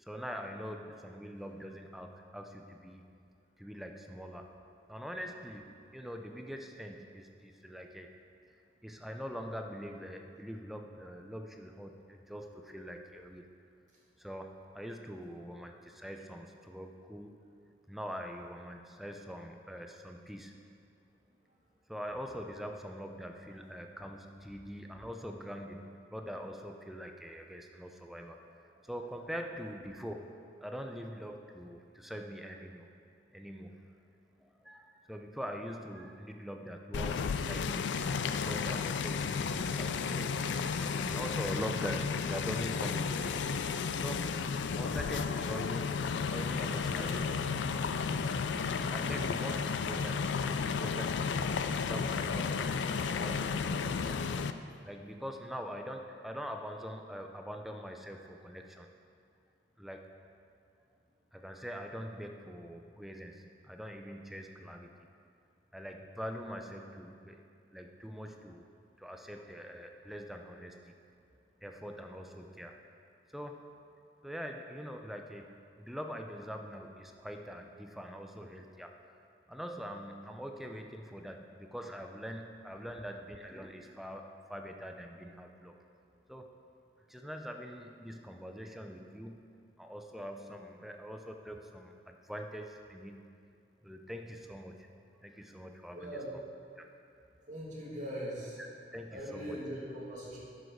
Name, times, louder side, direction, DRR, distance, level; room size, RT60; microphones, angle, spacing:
voice 1, 0.0-3.1 3.6-4.5 4.9-8.2 8.8-13.5 14.2-17.4 17.9-20.6 21.9-30.3 30.6-32.9 33.3-33.9 34.4-37.9 38.4-43.4 44.0-44.3 44.8-47.7 48.4-53.9 54.8-58.9 59.8-60.1 61.3-65.1 65.7-67.4 67.7-68.7 69.0-70.9 71.6-72.8 73.3-73.6 74.2-79.0 79.5-85.8 86.3-86.5 87.1-93.4 93.8-94.9 95.2-96.2 96.8-96.9 98.6-98.7 98.9-99.6, equal, ahead, 3 dB, 0.4 m, -44 dB
sound 1, 36.9-54.5, left 5 dB, 85° left, 0.4 m, -33 dB
voice 2, 95.9-96.3 97.5-98.6 99.1-100.4, equal, 45° right, -6 dB, 2.5 m, -40 dB
11.0 x 6.5 x 4.6 m, 2.4 s
head